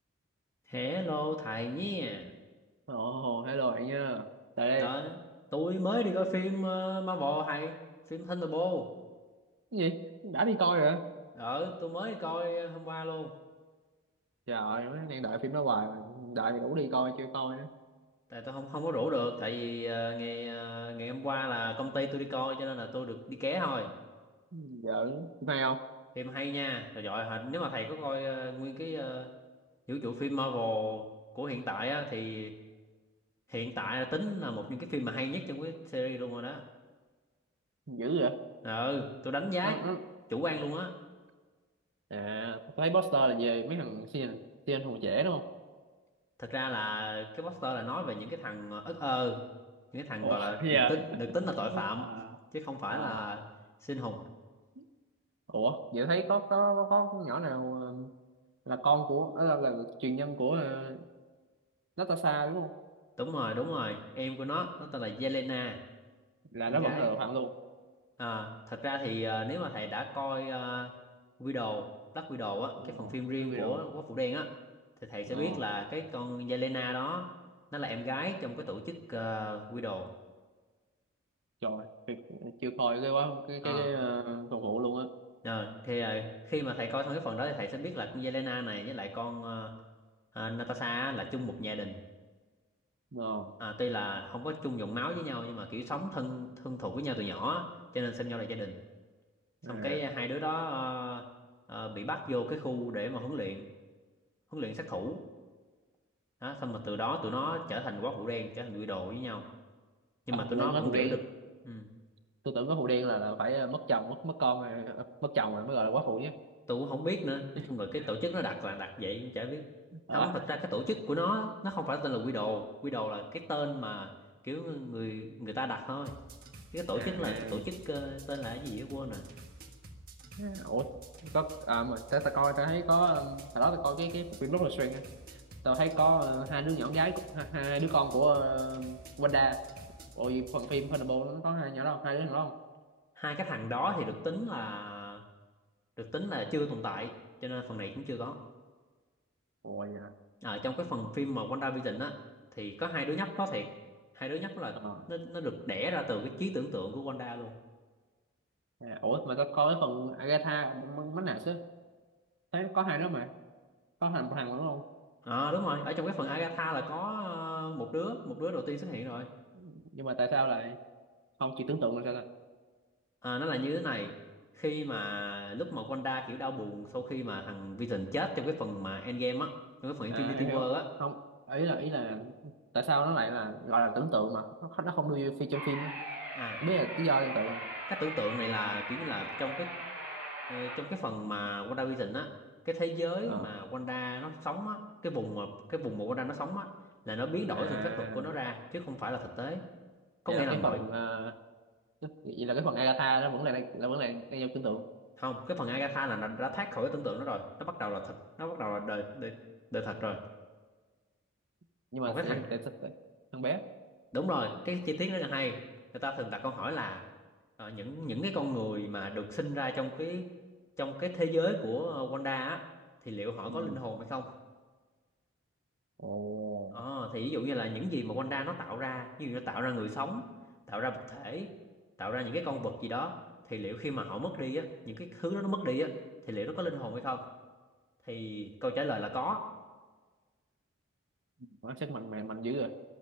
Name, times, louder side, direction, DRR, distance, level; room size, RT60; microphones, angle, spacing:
voice 1, 0.7-2.3 4.8-5.2 5.5-7.7 8.1-8.9 11.4-13.3 18.3-23.9 26.2-29.3 29.9-31.1 31.3-32.5 33.5-36.6 38.6-39.8 40.3-40.9 46.4-49.4 49.9-52.0 52.5-53.4 53.8-54.2 63.2-65.8 66.7-67.1 68.2-70.9 71.4-71.9 72.1-74.5 75.0-77.3 77.7-80.1 83.6-83.9 85.4-89.7 90.3-92.0 93.6-97.7 97.9-98.8 99.7-101.2 101.7-103.7 104.5-105.2 106.4-109.4 110.3-111.2 111.6-111.9 116.7-119.7 120.1-124.1 124.4-126.2 126.7-129.3 143.2-145.2 146.0-147.1 147.4-148.4 150.4-152.1 152.5-153.7 154.1-154.8 155.1-157.6 165.2-169.3 173.2-174.1 174.5-179.5 179.8-180.9 186.3-186.6 187.9-189.7 190.5-192.3 192.6-196.7 197.0-199.6 200.2-200.8 205.2-209.4 209.7-210.2 212.1-212.4 214.1-215.6 215.9-217.0 217.6-220.3 220.8-222.6 223.0-224.3 226.7-230.2 230.7-231.5 232.0-233.1 233.5-235.9 236.3-237.2 238.1-239.4, left 1 dB, 15° left, 4 dB, 1.4 m, -35 dB
voice 2, 2.9-4.3 4.6-4.9 9.7-10.0 10.2-11.0 14.5-17.7 24.5-25.8 37.9-38.4 39.6-40.0 42.1-44.4 44.7-45.4 50.2-51.0 51.7-52.3 52.9-53.2 54.8-54.9 55.5-58.1 58.7-61.0 62.0-62.7 66.5-67.5 72.8-73.8 75.3-75.6 81.6-85.1 93.1-93.5 99.6-100.0 110.3-111.2 112.4-116.3 120.1-120.3 127.0-127.7 130.4-130.9 131.2-135.0 135.6-139.6 140.2-142.5 149.6-150.1 154.8-155.1 158.8-161.6 162.5-163.3 164.0-164.8 169.5-170.8 171.4-172.3 180.1-180.6 181.0-181.1 181.5-185.9 186.6-187.7 193.2-193.5 197.6-198.4 200.3-201.4 202.0-204.8 211.9-212.9 213.3-213.6 223.5-223.8 226.0-226.7 241.6-242.7, right 3 dB, 65° right, 11 dB, 0.9 m, -31 dB
sound 1, 126.0-141.0, right 2 dB, 45° right, 1.6 m, -50 dB
sound 2, 185.5-190.8, right 1 dB, 10° right, 5.3 m, -40 dB
22.5 x 8.1 x 7.4 m, 1.4 s
head